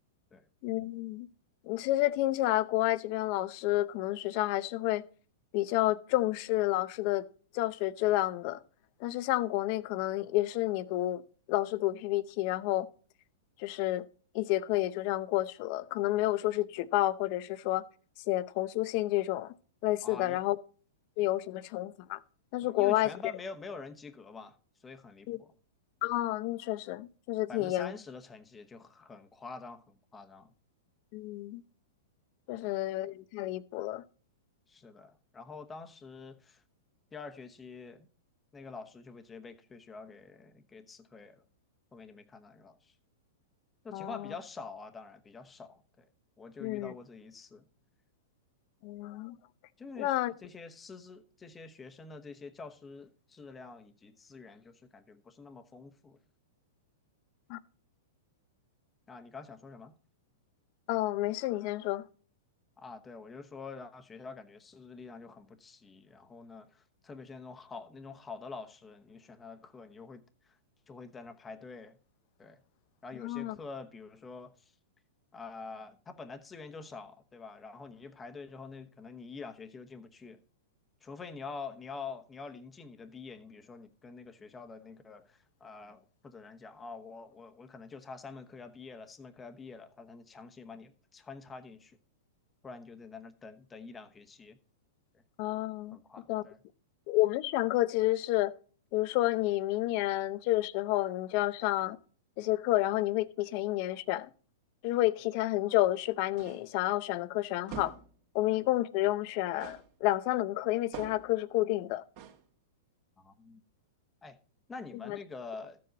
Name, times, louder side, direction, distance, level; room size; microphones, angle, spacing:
voice 1, 0.6-1.3 1.7-5.0 5.5-7.2 7.5-8.6 9.0-11.2 11.5-12.9 13.6-14.0 14.3-17.8 18.3-19.5 19.8-20.6 21.2-22.2 22.5-23.1 25.3-25.4 26.0-27.9 31.1-31.6 32.5-34.0 43.9-44.3 46.6-46.9 48.8-49.4 50.0-50.3 57.5-57.6 60.9-62.0 73.2-73.6 95.4-96.0 96.3-96.4 97.1-98.5 98.9-102.0 102.4-104.3 104.8-107.9 108.3-112.0 115.1-115.2, left 16 dB, 50° left, 0.6 m, -30 dB
voice 2, 20.0-20.4 22.6-25.5 27.5-30.5 32.5-32.7 34.7-36.6 37.1-38.1 38.5-41.4 41.9-42.9 43.8-46.1 46.4-47.7 49.8-56.2 59.1-59.9 62.8-70.6 70.9-72.0 72.4-72.6 73.0-74.7 75.3-80.4 81.0-92.0 92.6-94.6 95.1-95.2 95.9-96.6 113.2-113.6 114.2-114.4 114.7-115.8, left 4 dB, 15° left, 1.0 m, -46 dB
sound 1, 106.4-106.8 107.7-108.2 109.6-110.0 110.9-111.4 112.2-112.5, right 8 dB, 50° right, 1.8 m, -45 dB
13.5 x 7.7 x 4.0 m
hypercardioid pair, 130°, 0 cm